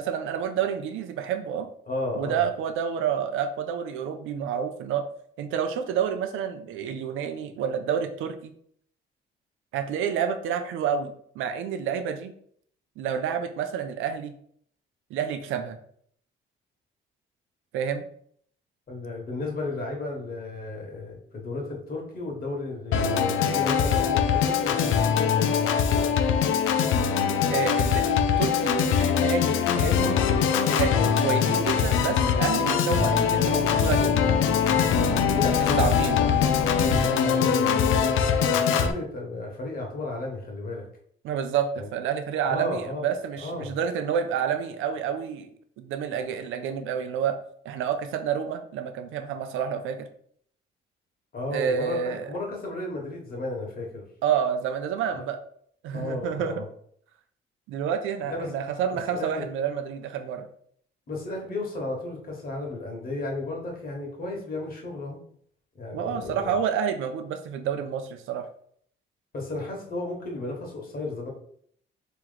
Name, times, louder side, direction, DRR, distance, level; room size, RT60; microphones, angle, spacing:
voice 1, 0.0-1.7 2.2-5.0 5.4-8.5 9.7-12.3 13.0-14.3 15.1-15.8 17.7-18.1 27.5-30.2 30.7-30.9 31.2-34.4 35.6-36.2 41.2-47.4 47.6-50.1 51.5-52.3 54.2-55.4 55.8-56.6 57.7-60.5 65.9-68.5, right 8 dB, 85° right, 8 dB, 0.5 m, -29 dB
voice 2, 1.9-2.4 18.9-26.1 29.7-31.1 32.6-32.8 35.3-36.4 36.7-40.8 41.8-41.9 42.4-43.0 43.4-43.7 51.3-54.0 55.1-55.2 55.9-56.6 58.3-58.5 59.1-59.5 61.1-65.2 65.8-66.6 69.3-71.3, left 2 dB, 45° left, 0 dB, 1.4 m, -34 dB
Organ, 22.9-38.9, left 7 dB, 80° left, 0.4 m, -22 dB
sound 1, 31.0-37.1, right 3 dB, 20° right, 0.6 m, -39 dB
3.0 x 3.0 x 3.8 m, 0.64 s
cardioid pair, 90°, 20 cm